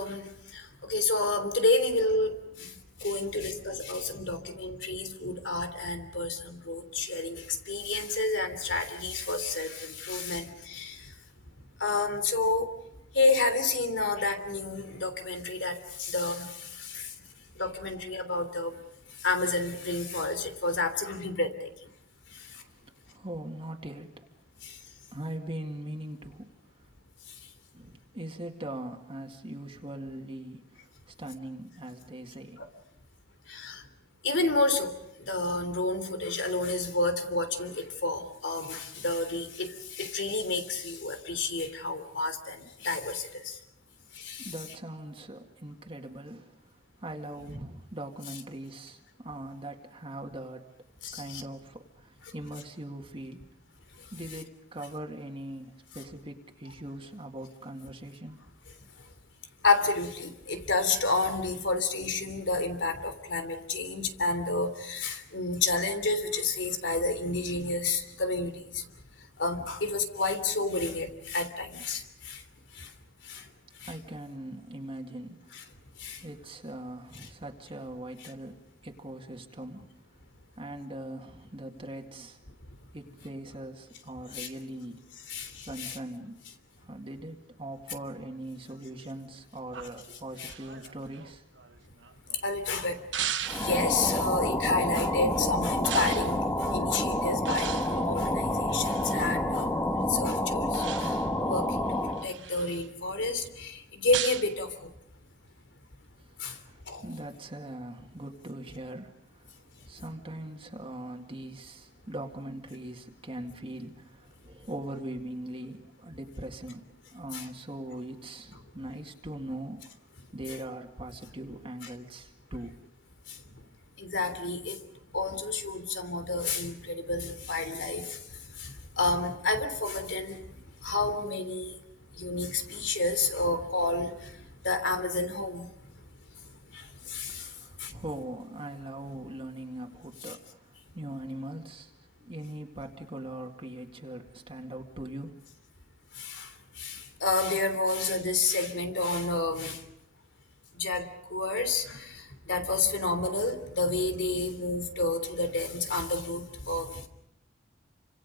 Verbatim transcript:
Um, okay, so um, today we will going to discuss about some documentaries, food art, and personal growth, sharing experiences and strategies for self improvement. Um, so, hey, have you seen uh, that new documentary that the documentary about the Amazon rainforest? It was absolutely breathtaking. Oh, not yet. I've been meaning to. Is it uh, as usually stunning as they say? Even more so, the drone footage alone is worth watching it for. Um, the re- it, it really makes you appreciate how vast and diverse it is. That sounds uh, incredible. I love documentaries uh, that have that kind of immersive feel. Did it cover any specific issues about conversation? Absolutely. It touched on deforestation, the impact of climate change, and the mm, challenges which is faced by the indigenous communities. Um, it was quite sobering at, at times. I can imagine it's uh, such a vital ecosystem, and uh, the threats it faces are really concerning. Uh, did it offer any solutions or uh, positive stories? A little bit. Yes, uh, it highlighted some inspiring initiatives by local organizations and uh, researchers working to protect the rainforest. It gave me a bit of hope. That's uh, good to hear. Sometimes uh, these documentaries can feel overwhelmingly depressing. Uh, so it's nice to know there are positive angles too. Exactly. It also showed some of the incredible wildlife. Um, I would forgotten how many unique species uh, call the Amazon home. Oh, I love learning about uh, new animals. Any particular creature stand out to you? Uh, there was uh, this segment on um, jaguars that was phenomenal. The way they moved uh, through the dense undergrowth. Uh,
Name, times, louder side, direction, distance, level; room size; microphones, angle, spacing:
voice 1, 0.0-2.3 2.6-11.1 11.8-12.7 13.1-17.1 17.6-18.7 19.2-21.5 24.6-24.8 33.5-33.8 34.2-34.9 35.3-43.5 44.2-44.5 51.0-51.4 59.6-68.8 69.4-72.4 72.8-72.9 73.3-73.4 73.8-73.9 75.5-75.6 76.0-76.2 78.2-78.3 84.3-84.5 85.3-86.0 90.4-90.5 92.4-99.7 100.1-101.1 101.4-101.9 102.2-104.7 106.4-106.5 106.9-107.0 117.3-117.4 123.3-123.4 124.0-124.8 125.1-128.2 128.6-130.4 130.8-131.7 132.2-134.2 134.6-135.7 136.7-137.5 137.8-137.9 140.2-140.3 146.2-146.5 146.8-149.8 150.7-157.1, left 3 dB, 85° left, 3.3 m, -30 dB
voice 2, 23.1-24.3 25.1-26.9 27.7-32.6 44.4-46.7 47.0-50.7 51.1-53.5 54.1-58.4 73.8-75.6 76.2-79.9 80.6-82.4 82.9-85.0 85.7-86.3 86.8-91.4 106.2-106.3 106.5-109.6 109.8-119.8 120.3-122.8 137.3-141.9 142.2-145.4, right 1 dB, 30° right, 2.0 m, -41 dB
sound 1, 89.7-92.4 93.1-94.1 95.8-96.4 97.5-99.3 100.7-101.4 101.9-102.9 104.1-104.5, right 10 dB, 85° right, 1.1 m, -37 dB
sound 2, 93.5-102.3, left 1 dB, 15° left, 1.6 m, -29 dB
29.5 x 26.0 x 5.3 m
head